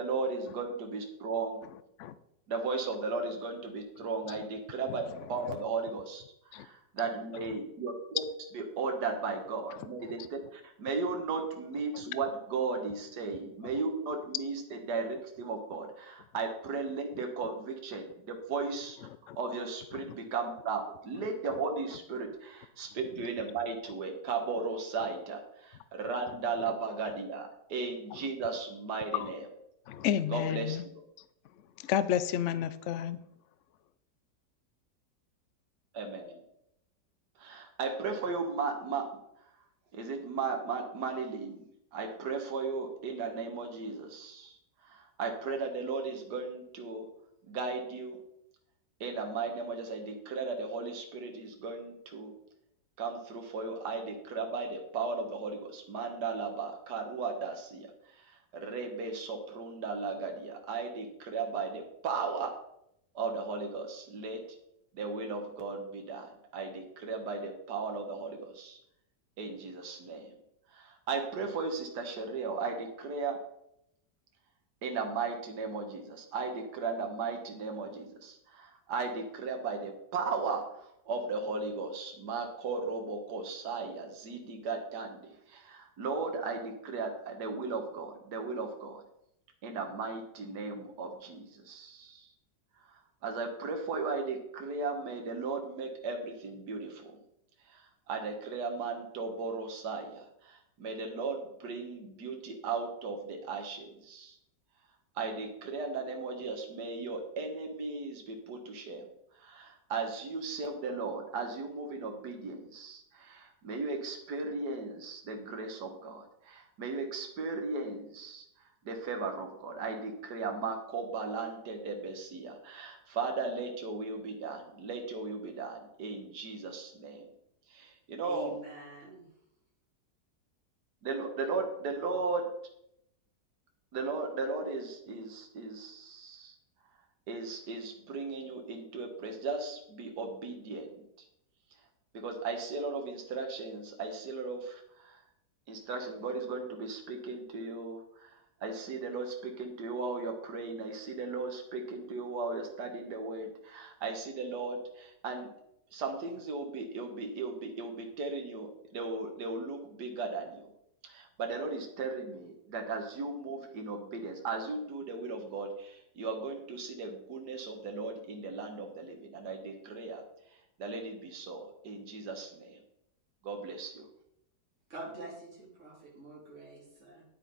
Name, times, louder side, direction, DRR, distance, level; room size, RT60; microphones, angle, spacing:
voice 1, 0.0-1.6 2.5-5.0 5.3-8.2 8.5-19.0 19.4-29.5 30.3-31.0 35.9-36.4 37.4-39.1 39.9-44.6 44.8-47.1 47.5-48.2 49.0-52.3 53.0-62.5 63.2-64.5 64.9-66.3 66.5-68.8 69.4-70.3 70.7-73.4 74.8-89.0 89.6-92.3 92.9-97.2 97.7-104.4 105.2-109.1 109.4-118.5 118.9-127.3 127.7-128.5 131.0-132.5 133.9-136.6 137.3-141.1 142.1-145.2 145.7-155.5 155.9-160.7 161.0-170.2 170.8-172.8 173.4-174.1, right 4 dB, 70° right, 3 dB, 1.8 m, -36 dB
voice 2, 29.9-30.8 31.8-33.2, left 10 dB, 75° left, 13 dB, 0.6 m, -31 dB
voice 3, 128.2-129.3 174.9-177.2, right 2 dB, 40° right, -5 dB, 3.2 m, -46 dB
9.7 x 8.8 x 4.1 m, 0.78 s
omnidirectional pair, 1.9 m